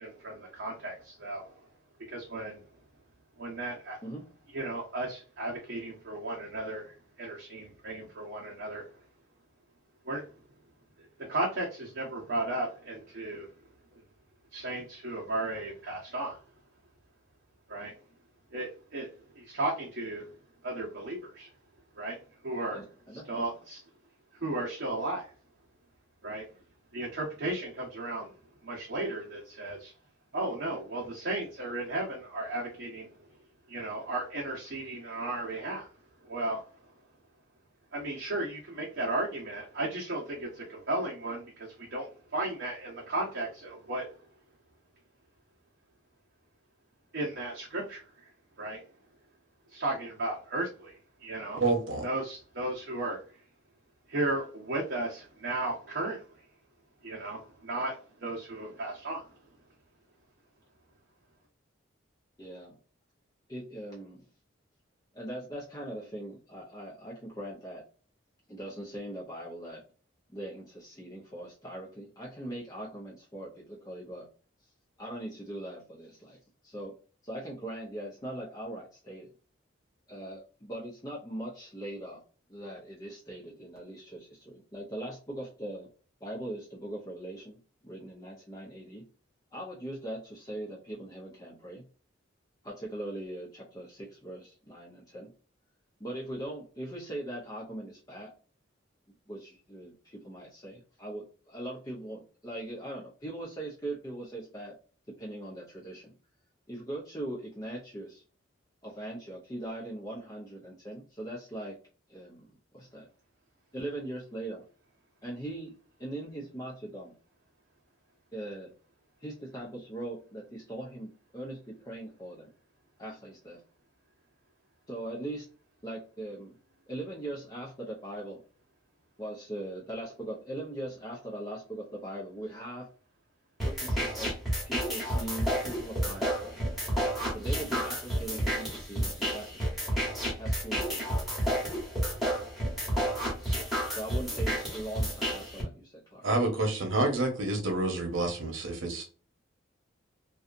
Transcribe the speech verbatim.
from the context though, because when when that mm-hmm. you know, us advocating for one another, interceding, praying for one another, we're the context is never brought up into saints who have already passed on, right? It it he's talking to other believers, right, who are still who are still alive, right? The interpretation comes around much later that says, oh no, well the saints that are in heaven are advocating, you know, are interceding on our behalf. Well, I mean, sure, you can make that argument. I just don't think it's a compelling one because we don't find that in the context of what in that scripture, right? It's talking about earthly, you know, oh, those those who are here with us now currently, you know, not those who have passed on. Yeah, it um, and that's that's kind of the thing. I, I I can grant that it doesn't say in the Bible that they're interceding for us directly. I can make arguments for it biblically, but I don't need to do that for this. Like so, so I can grant, yeah, it's not like outright stated, uh, but it's not much later that it is stated in at least church history. Like the last book of the Bible is the book of Revelation, written in ninety-nine A D. I would use that to say that people in heaven can pray, particularly uh, chapter six, verse nine and ten. But if we don't, if we say that argument is bad, which uh, people might say, I would, a lot of people won't, like, I don't know, people would say it's good, people would say it's bad, depending on their tradition. If you go to Ignatius of Antioch, he died in one hundred ten, so that's like, um, what's that, eleven years later. And he, and in his martyrdom, uh, his disciples wrote that they saw him earnestly praying for them after his death. So at least like um, eleven years after the Bible was uh, the last book of, eleven years after the last book of the Bible, we have witnesses of people seeing people of time. So they will be associating the as So I wouldn't say it's a long time after, like you said, Clark. I have a question. How exactly is the rosary blasphemous if it's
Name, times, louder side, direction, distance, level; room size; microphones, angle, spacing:
voice 1, 0.0-1.6 2.1-2.6 3.4-4.0 4.5-8.8 10.1-10.3 11.2-13.5 14.5-16.4 17.7-17.9 18.5-19.1 19.3-20.3 20.6-21.5 22.0-22.2 22.4-22.9 23.1-23.8 24.4-25.3 26.2-26.5 26.9-28.3 28.6-29.9 30.3-33.1 33.7-35.9 36.2-36.6 37.9-44.2 47.1-48.0 48.6-48.8 49.7-51.6 52.0-53.2 54.1-56.2 57.0-57.9 58.2-59.3, right 2 dB, 60° right, 0.7 m, -35 dB
voice 2, 22.7-23.4 62.4-62.7 63.5-64.3 65.1-67.8 68.5-69.8 70.3-74.2 75.0-76.9 77.2-79.3 80.1-82.2 82.5-85.9 86.2-87.6 87.8-89.0 89.5-91.8 92.6-95.3 96.0-98.3 99.3-104.7 105.2-106.1 106.7-108.2 108.8-111.8 112.1-112.5 112.7-113.1 113.7-114.6 115.2-115.7 116.0-117.1 118.3-118.7 119.2-122.5 123.0-123.6 124.9-125.4 125.8-126.5 126.9-128.4 129.2-132.9 133.6-134.4 134.6-136.6 137.3-139.8 140.4-141.3 143.9-146.3, right 1 dB, 20° left, 0.6 m, -40 dB
voice 3, 51.6-52.0 146.2-149.0, right 2 dB, 85° right, 0.9 m, -28 dB
sound 1, 133.6-145.6, equal, ahead, 1.1 m, -31 dB
2.7 x 2.3 x 2.4 m
head